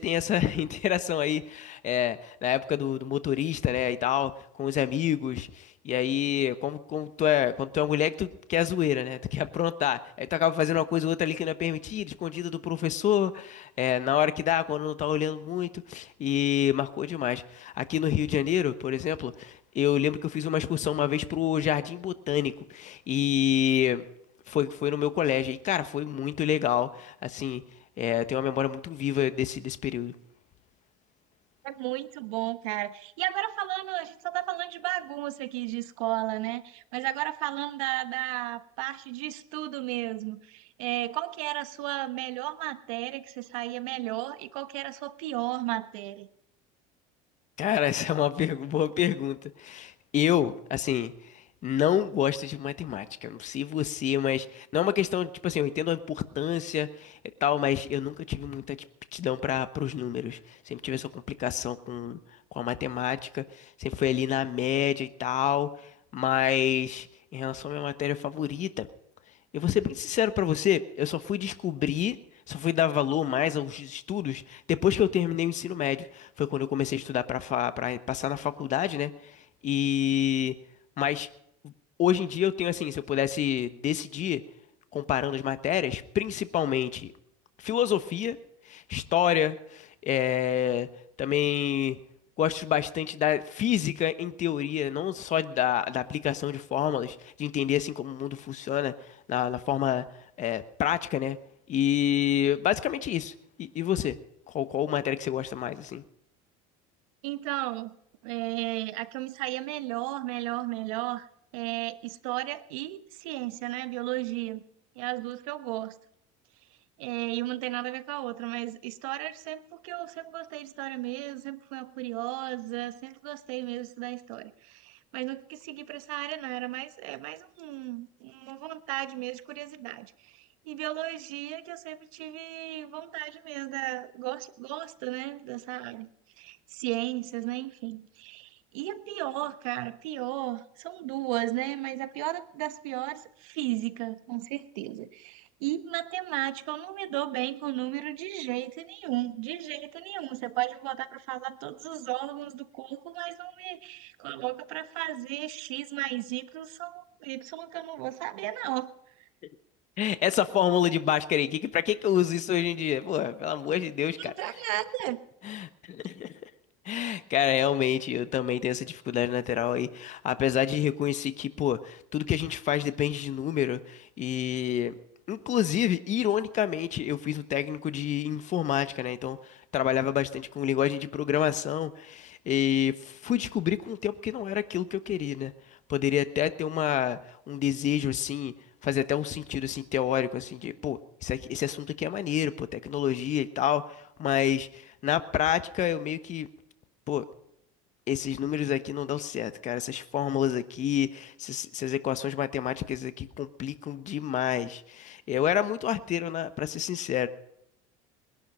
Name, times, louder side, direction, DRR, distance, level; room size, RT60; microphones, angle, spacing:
voice 1, 0.0-24.0 24.5-27.6 28.0-30.1 47.6-51.1 51.6-58.8 59.1-62.2 62.5-67.1 67.3-68.9 69.5-72.2 72.5-79.1 79.6-80.5 81.0-81.3 82.0-84.4 84.9-87.1 87.6-88.4 88.7-90.9 91.2-92.0 92.4-98.9 99.3-100.0 100.4-101.4 101.7-104.2 104.5-106.0 160.0-164.3 165.4-166.3 166.8-174.9 175.3-185.5 185.9-187.2 187.5-188.5 188.8-196.5 197.1-197.2 198.1-207.3, left 11 dB, 45° left, 13 dB, 1.2 m, -28 dB
voice 2, 31.6-46.3 107.2-107.9 108.2-111.3 111.5-114.6 115.0-116.0 117.0-136.1 136.4-158.9 164.2-165.2, right 17 dB, 85° right, 14 dB, 1.2 m, -34 dB
20.5 x 11.5 x 5.6 m, 0.77 s
supercardioid pair, 100°, 17 cm